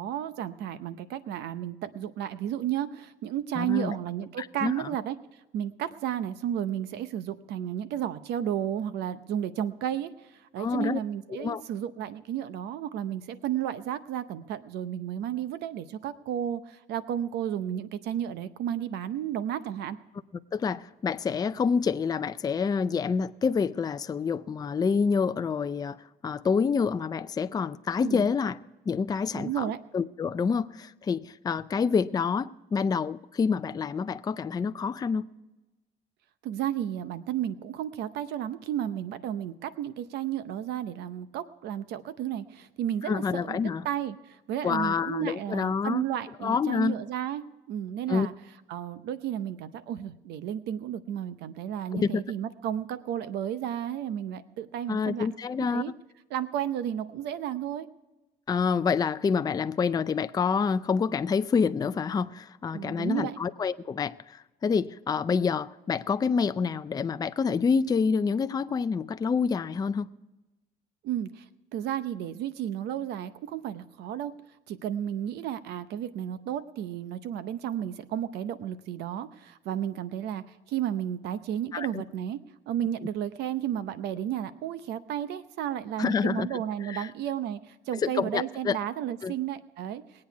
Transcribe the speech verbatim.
Có, giảm thải bằng cái cách là, à, mình tận dụng lại. Ví dụ nhá, những À, chai nhựa hoặc là những cái can nước giặt ấy, mình cắt ra này, xong rồi mình sẽ sử dụng thành, à, những cái giỏ treo đồ hoặc là dùng để trồng cây ấy. Đấy, cho Ờ, nên đấy, là mình sẽ đúng không? sử dụng lại những cái nhựa đó, hoặc là mình sẽ phân loại rác ra cẩn thận rồi mình mới mang đi vứt ấy, để cho các cô lao công cô dùng những cái chai nhựa đấy, cô mang đi bán đồng nát chẳng hạn. Ừm, tức là bạn sẽ không chỉ là bạn sẽ giảm th cái việc là sử dụng, ờ, ly nhựa rồi, ờ, ờ, túi nhựa mà bạn sẽ còn tái Ừm. chế lại những cái sản Đúng rồi phẩm đấy. từ nhựa, đúng hông? Thì, ờ, cái việc đó ban đầu khi mà bạn làm á, bạn có cảm thấy nó khó khăn hông? Thực ra thì, à, bản thân mình cũng không khéo tay cho lắm, khi mà mình bắt đầu mình cắt những cái chai nhựa đó ra để làm cốc, làm chậu các thứ này, thì mình rất À, là à, là sợ bị vậy đứt hả? tay, với lại là mình Wow, cũng đúng ngại rồi là đó, phân loại cái khó chai mà. nhựa ra ấy. Ừm, nên Ừm. là, ờ, đôi khi là mình cảm giác: "Ôi giời, để linh tinh cũng được." Nhưng mà mình cảm thấy là như thế thì mất công các cô lại bới ra, thế là mình lại tự tay mình Ờ, phân chính loại xác cũng đó. thấy làm quen rồi thì nó cũng dễ dàng thôi. Ờ, vậy là khi mà bạn làm quen rồi thì bạn có không có cảm thấy phiền nữa, phải hông? Ờ, cảm Ừm, thấy đúng nó như thành vậy. thói quen của bạn. Thế thì, ờ, bây giờ bạn có cái mẹo nào để mà bạn có thể duy trì được những cái thói quen này một cách lâu dài hơn hông? Ừm, thực ra thì để duy trì nó lâu dài cũng không phải là khó đâu. Chỉ cần mình nghĩ là, à, cái việc này nó tốt thì nói chung là bên trong mình sẽ có một cái động lực gì đó. Và mình cảm thấy là khi mà mình tái chế những cái đồ vật này ấy, ờ, mình nhận được lời khen khi mà bạn bè đến nhà là "Ôi, khéo tay thế, sao lại làm những cái món đồ này nó đáng yêu này, Cái trồng sự cây công vào nhận đây, sen ha. đá rất là Ừm. xinh đấy." Đấy.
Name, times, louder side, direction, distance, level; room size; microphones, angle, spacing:
voice 1, 0.0-5.2 5.5-20.0 28.0-28.3 29.3-29.8 36.4-48.3 48.7-55.3 55.7-55.9 56.3-57.9 62.7-63.4 71.0-71.4 71.7-74.3 74.7-82.4 82.7-90.0, right 10 dB, 80° right, 0.7 m, -33 dB
voice 2, 3.6-3.9 4.4-4.9 10.6-11.0 11.4-11.6 20.5-26.0 26.2-28.6 28.9-35.3 43.0-43.9 44.6-46.0 46.4-47.0 48.1-48.3 51.9-52.2 54.9-55.8 58.5-70.1 81.7-82.0 86.0-86.6 86.9-87.1 88.0-88.8 89.2-89.3, left 5 dB, 25° left, 0.4 m, -27 dB
21.0 x 8.7 x 4.6 m
cardioid pair, 110°, 17 cm